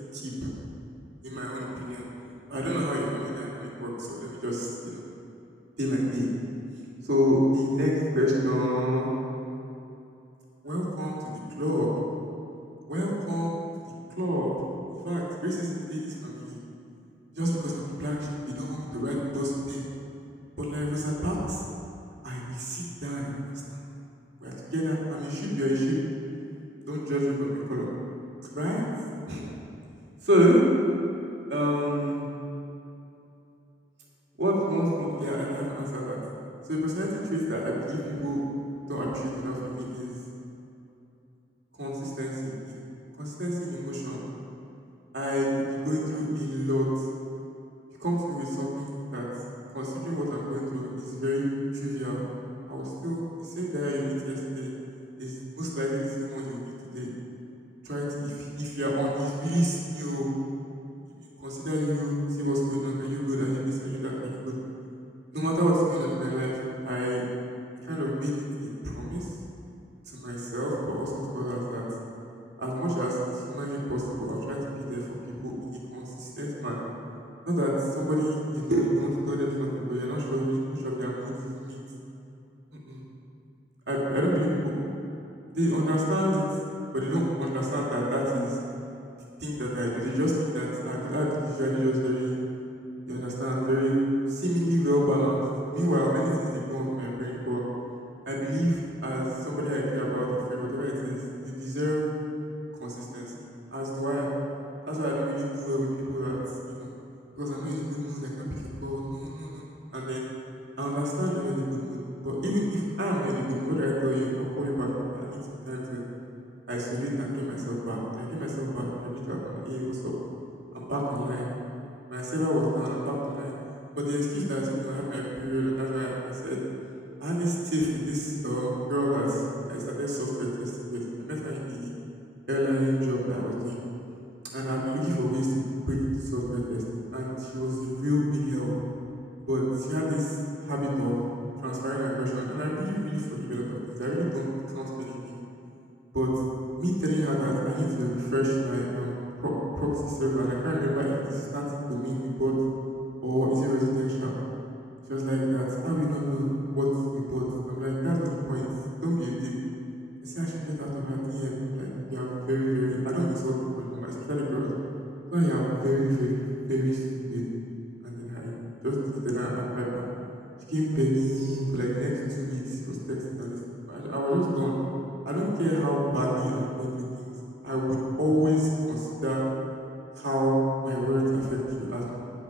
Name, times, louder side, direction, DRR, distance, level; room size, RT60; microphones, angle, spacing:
voice 1, 1.2-2.1 2.5-5.0 5.8-6.3 7.1-9.1 10.6-11.2 11.6-11.9 12.9-13.5 14.2-14.5 15.0-16.6 17.3-18.2 18.6-19.8 20.6-21.6 22.2-23.4 24.4-26.0 26.9-27.3 27.7-27.8 28.5-28.8 29.3-29.6 30.2-30.6 31.5-32.2 34.4-36.2 36.7-38.4 38.9-40.1 41.8-42.8 43.2-44.2 45.1-46.9 48.0-49.2 49.7-52.2 52.7-54.7 55.2-57.1 57.8-60.3 61.4-64.5 65.3-67.2 67.8-69.2 70.1-71.8 72.6-75.0 75.4-76.8 77.4-81.8 82.9-83.0 83.9-84.7 85.5-86.5 86.9-88.6 89.4-92.4 93.1-94.0 94.3-95.4 95.7-97.6 98.2-102.0 102.8-103.3 103.7-104.3 104.8-106.4 106.7-106.9 107.4-109.6 109.9-110.3 110.8-112.0 112.2-116.0 116.7-120.1 120.7-121.5 122.1-123.5 124.0-126.6 127.2-129.4 129.7-131.9 132.5-133.8 134.5-135.5 135.9-136.8 137.1-138.7 139.4-140.3 140.6-141.2 141.6-144.5 144.7-145.4 146.1-146.3 146.8-151.6 151.9-152.5 153.2-154.4 155.1-158.7 159.0-159.5 160.2-164.7 165.3-167.0 167.3-167.4 168.0-168.5 168.8-169.0 169.2-170.0 170.7-172.1 172.4-173.6 173.9-174.7 175.2-176.9 177.2-177.3 177.6-179.4 180.2-182.1, equal, 75° right, -4 dB, 2.7 m, -28 dB
10.5 x 8.4 x 5.9 m, 2.7 s
head